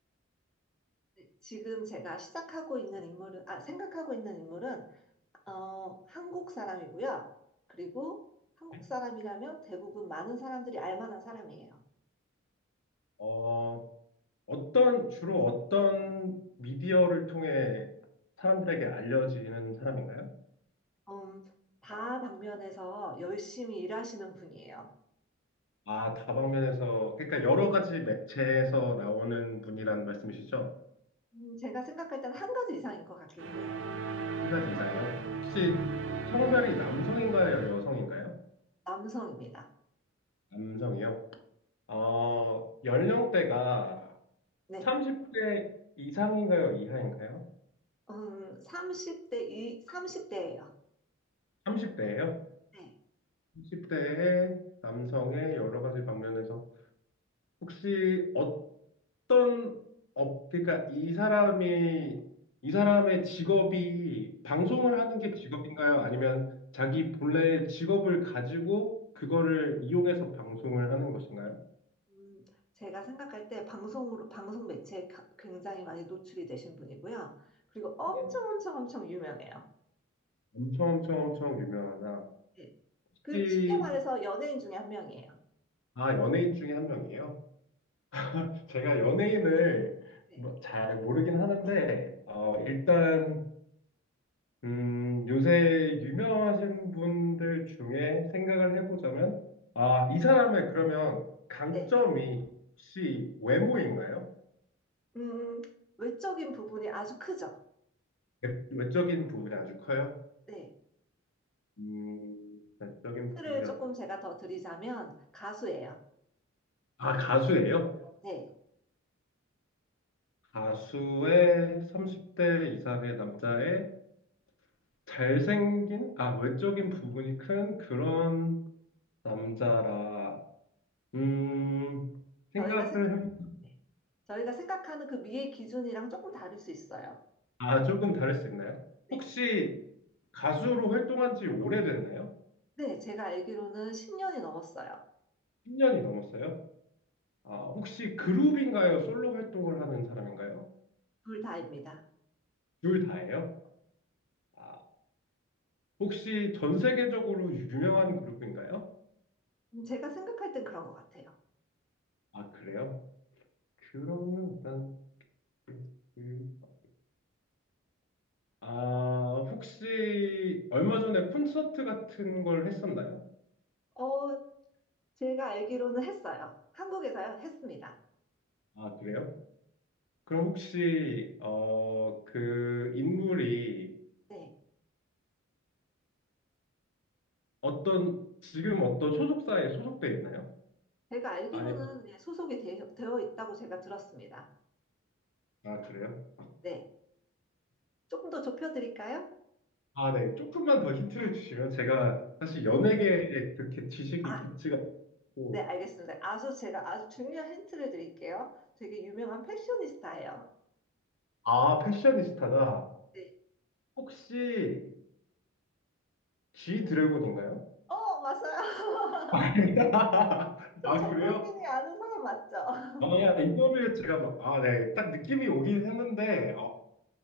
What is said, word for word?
네. 지금 제가 시작하고 있는 인물은 아 생각하고 있는 인물은 어 한국 사람이고요. 그리고 한국 사람이라면 대부분 많은 사람들이 알 만한 사람이에요. 어, 어떤, 주로 어떤 미디어를 통해 사람들에게 알려지는 사람인가요? 음 다방면에서 열심히 일하시는 분이에요. 아, 다방면에서, 그러니까 여러 가지 매체에서 나오는 분이라는 말씀이시죠? 음 제가 생각할 때는 한 가지 이상인 것 같기는 해요. 한 가지 이상이요? 혹시 성별이 남성인가요, 여성인가요? 남성입니다. 남성이요? 어, 연령대가 네. 삼십 대 이상인가요, 이하인가요? 음 삼십 대 이 삼십 대예요. 삼십 대예요? 네. 삼십 대의 남성의 여러 가지 방면에서 혹시 어떤 업, 그러니까 이 사람이 이 사람의 직업이 방송을 하는 게 직업인가요? 아니면 자기 본래의 직업을 가지고 그거를 이용해서 방송을 하는 것인가요? 음 제가 생각할 때 방송으로 방송 매체에 가 굉장히 많이 노출이 되신 분이고요. 그리고 네. 엄청, 엄청, 엄청 유명해요. 엄청 엄청 엄청 유명하다. 네. 그 쉽게 혹시 말해서 연예인 중에 한 명이에요. 아 연예인 중에 한 명이에요? 제가 연예인을 네. 뭐 잘 모르긴 하는데 어, 일단 음, 요새 유명하신 분들 중에 생각을 해보자면, 아, 이 사람의 그러면 네. 강점이 혹시 외모인가요? 음 외적인 부분이 아주 크죠. 외, 외적인 부분이 아주 커요? 네. 음, 외적인 힌트를 부분이 아주, 쪼끔 제가 더 드리자면 가수예요. 아, 가수예요? 네. 가수의 삼십 대 이상의 남자의 잘생긴, 아, 외적인 부분이 큰 그런 남자라, 음, 저희가 생 생각을 해보, 네. 저희가 생각하는 그 미의 기준이랑 쪼끔 다를 수 있어요. 아, 조금 다를 수 있나요? 네. 혹시 가수로 활동한 지 오래됐나요? 네. 제가 알기로는 십 년이 넘었어요. 십 년이 넘었어요? 아, 혹시 그룹인가요? 솔로 활동을 하는 사람인가요? 둘 다입니다. 둘 다예요? 아, 혹시 전 세계적으로 유명한 그룹인가요? 음 제가 생각할 땐 그런 것 같아요. 아, 그래요? 그러면 일단, 그, 그, 아, 혹시 얼마 전에 콘서트 같은 걸 했었나요? 어 제가 알기로는 했어요. 한국에서요? 했습니다. 아, 그래요? 그럼 혹시, 어, 그 인물이 네. 어떤, 지금 어떤 소속사에 소속돼 있나요? 제가 아니, 알기로는 예 소속이 되어 되어 있다고 제가 들었습니다. 아, 그래요? 네. 쪼끔 더 좁혀 드릴까요? 아, 네. 조금만 더 힌트를 주시면 제가 사실 연예계에 그렇게 지식이 아 깊지가 네 않고, 알겠습니다. 아주 제가 아주 중요한 힌트를 드릴게요. 되게 유명한 패셔니스타예요. 아, 패셔니스타다. 네. 혹시 G 드래곤인가요? 어 맞아요. 저 아, 그래요? 전국민이 아는 사람 맞죠? 아, 이거를 제가 막, 아, 네. 딱 느낌이 오긴 했는데, 어,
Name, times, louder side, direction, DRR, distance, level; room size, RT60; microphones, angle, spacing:
voice 1, 1.2-4.8 5.5-7.3 7.7-8.2 8.6-11.8 21.1-21.4 21.8-24.9 31.3-33.8 38.9-39.7 44.7-44.9 48.1-50.7 52.7-52.9 64.7-64.8 72.1-72.4 72.8-77.3 77.7-79.6 82.6-82.7 83.2-85.4 90.3-90.4 101.7-101.9 105.1-105.7 106.0-107.6 110.5-110.7 113.1-116.0 118.2-118.5 132.6-133.0 134.3-137.2 139.1-139.2 142.8-145.0 151.2-152.0 159.7-161.3 174.0-174.4 175.2-177.9 184.3-184.5 191.1-194.4 196.6-196.8 198.1-199.3 202.6-202.8 204.2-204.4 205.5-208.5 208.8-210.5 213.1-213.3 217.9-219.4 220.8-223.0, equal, 5° left, 1 dB, 0.6 m, -38 dB
voice 2, 13.2-13.8 14.5-17.9 18.4-20.3 25.9-30.7 34.4-35.1 35.5-35.8 36.3-38.3 40.5-41.2 41.9-44.1 44.8-45.6 46.0-47.4 51.7-52.3 53.7-54.6 54.8-56.6 57.6-58.5 59.3-59.7 60.2-62.2 62.6-66.5 66.7-71.6 78.1-78.2 80.5-82.2 83.3-83.8 86.0-87.3 88.1-89.9 90.4-93.4 94.6-99.3 99.8-101.2 101.5-102.4 102.9-104.2 108.4-110.1 111.8-113.7 117.0-117.9 120.5-123.8 125.1-128.5 129.2-130.4 131.1-132.0 132.5-133.5 137.6-138.8 139.1-139.7 140.3-142.3 145.7-146.6 147.4-150.6 152.8-153.5 154.6-154.8 156.0-158.8 162.3-162.9 163.9-164.9 165.7-165.8 166.2-166.4 168.6-173.2 178.8-179.3 180.3-183.9 187.6-188.1 188.4-190.4 191.5-191.7 195.6-196.1 200.0-202.2 202.4-204.3 204.6-204.8 205.4-205.6 211.4-212.8 214.0-214.9 216.6-217.6 219.3-221.4 223.0-226.7, left 2 dB, 70° left, 4 dB, 0.8 m, -29 dB
sound 1, 33.4-38.0, right 4 dB, 65° right, 0.4 m, -36 dB
5.1 x 3.2 x 2.9 m, 0.69 s
head